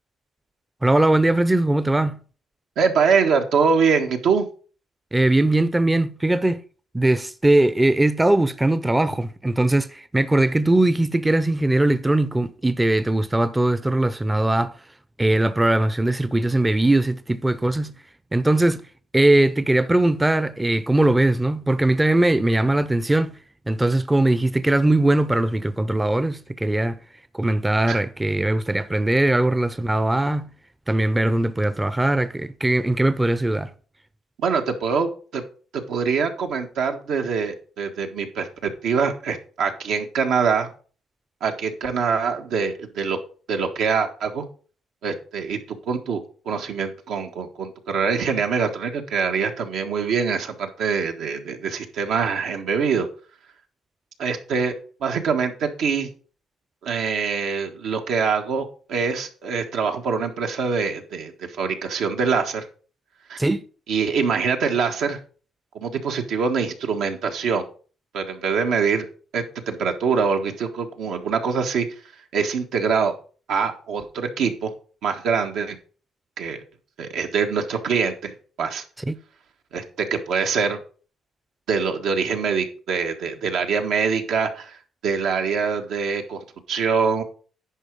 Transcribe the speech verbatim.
Hola, hola, buen día Francisco, ¿cómo te va? Epa, Edgar, ¿todo bien? ¿Y tú? Eh, bien, bien también. Fíjate, de este, he he estado buscando trabajo, entonces me acordé que tú dijiste que eras ingeniero electrónico y te, te gustaba todo esto relacionado a eh, la programación de circuitos embebidos y este tipo de cosas. Entonces, eh, te quería preguntar eh, cómo lo ves, ¿no? Porque a mí también me, me llama la atención. Entonces, como me dijiste que eras muy bueno para los microcontroladores, te quería comentar que me gustaría aprender algo relacionado a también ver dónde podía trabajar, a qué- qué- en qué me podrías ayudar. Bueno, te puedo, te, te podría comentar desde, desde mi perspectiva eh, aquí en Canadá, aquí en Canadá de, de lo, de lo que hago, este, y tú con tu conocimiento, con, con, con tu carrera de ingeniería mecatrónica quedarías también muy bien en esa parte de, de, de- de sistemas embebidos. Este, básicamente aquí eh, lo que hago es, eh, trabajo para una empresa de, de de fabricación de láser. ¿Sí? Y imagínate el láser como un dispositivo de instrumentación, pero en vez de medir este, temperatura o algo así, como alguna cosa así, es integrado a otro equipo más grande que es de nuestro cliente, más, ¿Sí? este, que puede ser de, lo- de origen médico, de, de- del área médica, del área de construcción.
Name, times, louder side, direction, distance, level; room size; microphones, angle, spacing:
voice 1, 0.8-2.2 5.1-6.6 6.9-14.7 15.2-17.9 18.3-18.8 19.1-23.3 23.7-27.0 27.4-30.5 30.9-33.7 63.4-63.6 79.1-79.2, right 1 dB, 15° right, 0.6 m, -20 dB
voice 2, 2.8-4.5 27.9-28.0 34.4-35.4 35.7-40.7 41.4-43.2 43.5-44.4 45.0-46.2 46.4-53.1 54.2-54.7 55.0-56.1 56.8-61.3 61.6-62.6 63.3-63.4 63.9-65.2 65.7-67.7 68.1-69.1 69.3-71.9 72.3-73.1 73.5-74.7 75.0-75.8 76.4-76.6 77.0-78.8 79.7-80.8 81.7-84.8 85.0-87.2, right 5 dB, 80° right, 1.5 m, -24 dB
10.0 x 4.9 x 5.3 m
cardioid pair, 90°, 0 cm